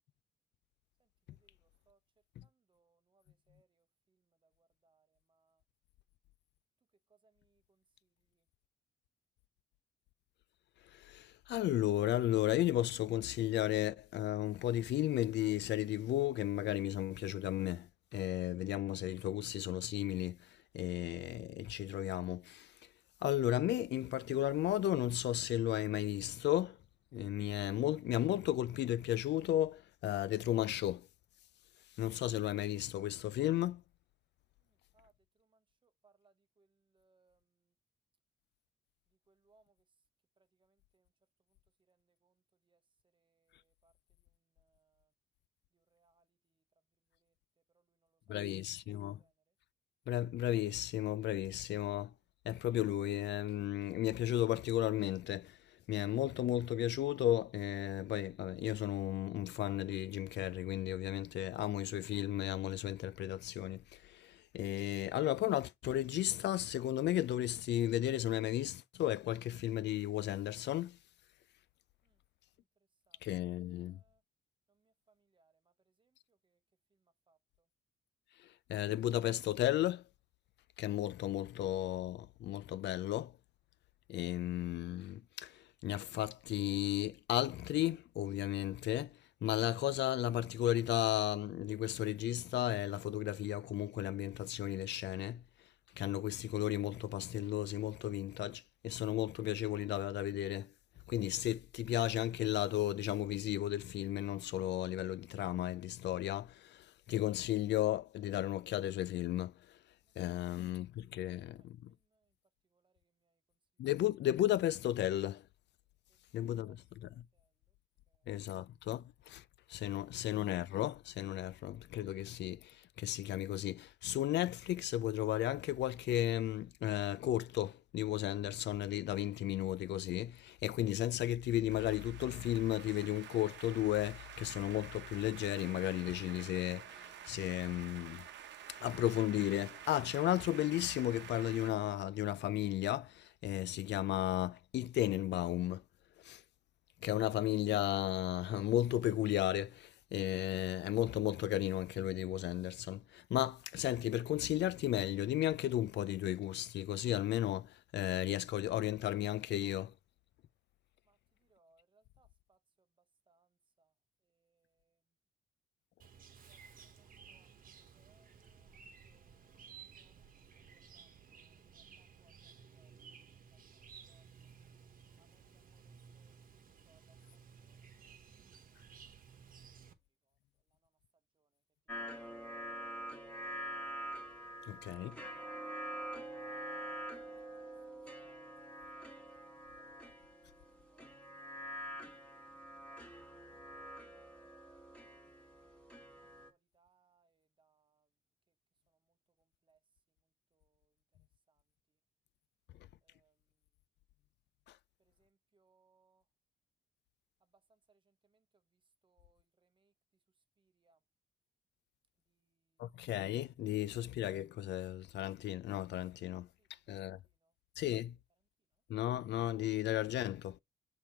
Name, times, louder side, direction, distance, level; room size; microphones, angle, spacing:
voice 1, 1.4-2.0 2.4-3.8 4.4-5.6 7.2-7.8 34.9-35.1 35.8-36.7 36.9-37.4 39.3-39.7 40.6-41.1 41.9-42.0 42.2-42.3 42.7-42.8 43.1-43.9 44.6-45.1 45.7-46.3 47.2-47.3 48.4-48.7 49.2-49.3 72.1-72.2 73.1-73.2 73.7-74.2 74.7-75.5 76.0-76.1 76.4-76.6 77.3-77.4 111.5-111.7 112.1-112.3 112.7-112.9 113.9-114.0 116.3-116.8 117.1-117.5 161.1-162.6 163.3-163.5 163.8-163.9 164.4-164.7 166.5-166.6 166.8-168.7 169.1-169.7 170.0-170.1 170.7-172.3 172.7-172.9 174.1-174.5 175.2-176.5 176.9-177.1 177.6-178.2 181.4-181.5 185.2-185.6 187.3-187.5 188.2-189.1 189.7-190.1 190.9-191.3 192.9-193.0 194.3-194.8 196.2-198.1 199.7-199.8 200.5-200.7 201.5-201.6 203.0-203.3 205.2-206.2 207.9-208.0 209.0-209.9 210.6-211.0 216.6-217.0, right 4 dB, 25° right, 0.8 m, -74 dB
voice 2, 11.0-20.4 20.7-22.7 23.2-26.8 27.1-31.1 32.0-33.8 48.3-49.2 50.1-52.1 52.5-55.6 55.9-71.0 73.2-74.0 78.7-80.0 80.8-83.3 84.1-95.4 96.0-100.7 101.1-109.5 110.2-111.8 113.8-115.4 116.3-117.2 118.3-119.4 119.7-138.2 138.8-145.8 146.2-146.4 147.0-159.9 184.7-185.2 212.8-216.5 216.9-217.2 217.8-218.2 218.9-220.6, left 13 dB, 75° left, 0.4 m, -34 dB
sound 1, 131.7-141.7, right 9 dB, 80° right, 1.0 m, -51 dB
Chirp tweet, 166.0-179.9, right 6 dB, 50° right, 1.1 m, -57 dB
sound 2, 181.9-196.5, equal, 5° left, 1.4 m, -46 dB
7.5 x 3.4 x 4.3 m
cardioid pair, 115°, 18 cm